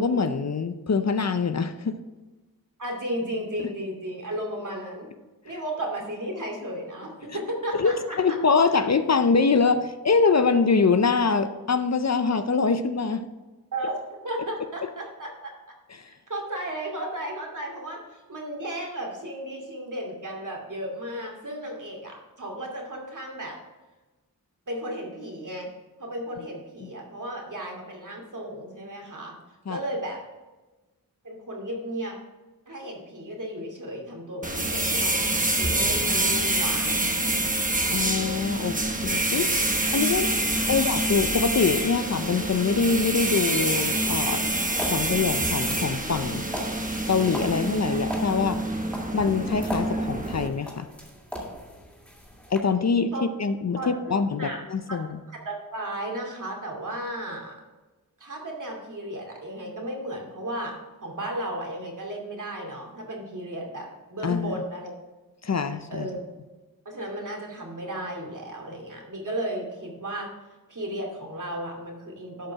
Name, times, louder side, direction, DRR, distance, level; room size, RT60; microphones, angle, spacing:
voice 1, 0.0-2.0 7.7-13.3 15.9-16.1 29.7-29.8 37.9-39.5 39.9-40.3 40.7-44.5 44.9-46.4 47.1-48.6 49.1-50.9 52.5-53.1 53.4-55.2 64.2-64.5 65.4-66.1, left 5 dB, 45° left, 10 dB, 0.6 m, -24 dB
voice 2, 2.8-5.1 5.4-8.4 13.7-14.0 14.2-15.5 16.3-23.6 24.7-25.7 26.0-29.3 29.7-30.2 31.2-32.1 32.7-37.3 40.4-40.8 53.1-53.2 53.8-54.6 54.9-55.0 55.4-57.5 58.2-64.9 65.9-66.2 66.8-70.3 70.7-72.5, right 1 dB, 55° right, -1 dB, 2.5 m, -34 dB
sound 1, 34.4-50.5, right 2 dB, 20° right, 1.1 m, -26 dB
sound 2, 43.9-52.6, equal, 5° left, 2.6 m, -39 dB
11.5 x 5.4 x 4.7 m, 1.2 s
wide cardioid pair, 75°, 36 cm